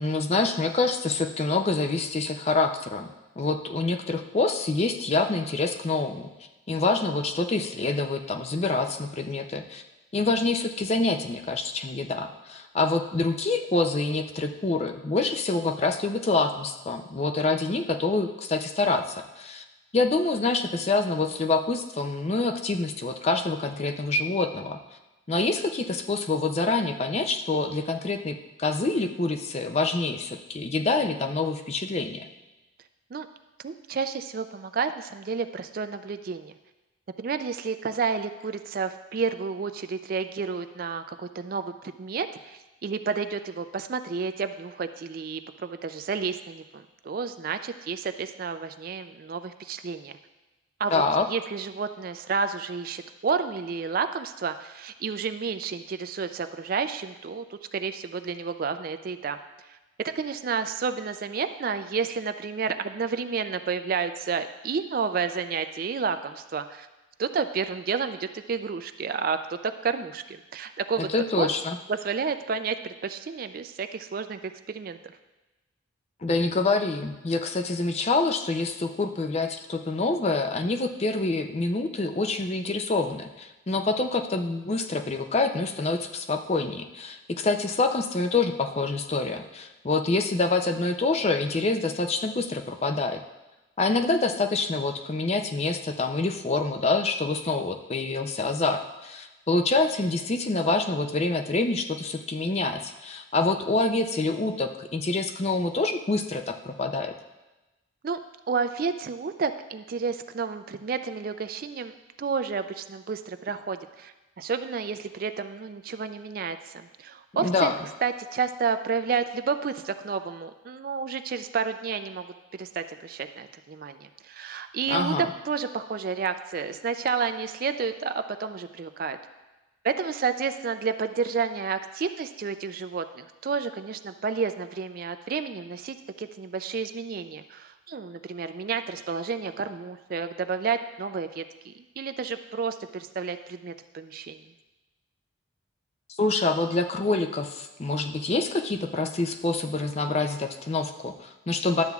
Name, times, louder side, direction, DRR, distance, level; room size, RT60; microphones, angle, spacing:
voice 1, 0.0-3.1 3.4-6.3 6.7-9.8 10.1-19.6 19.9-24.8 25.3-32.3 50.9-51.3 71.0-71.8 76.2-93.2 93.8-107.1 117.4-117.8 124.9-125.3 146.1-151.8, left 3 dB, 35° left, 6 dB, 0.4 m, -26 dB
voice 2, 33.6-36.5 37.2-50.1 50.8-51.0 51.3-59.4 59.7-66.9 67.2-71.1 71.4-71.5 71.9-74.4 74.7-75.0 108.0-108.2 108.5-111.9 112.2-117.7 118.0-122.3 122.5-129.2 129.8-144.4, right 5 dB, 45° right, 10 dB, 0.3 m, -30 dB
12.0 x 7.9 x 2.4 m, 1.1 s
head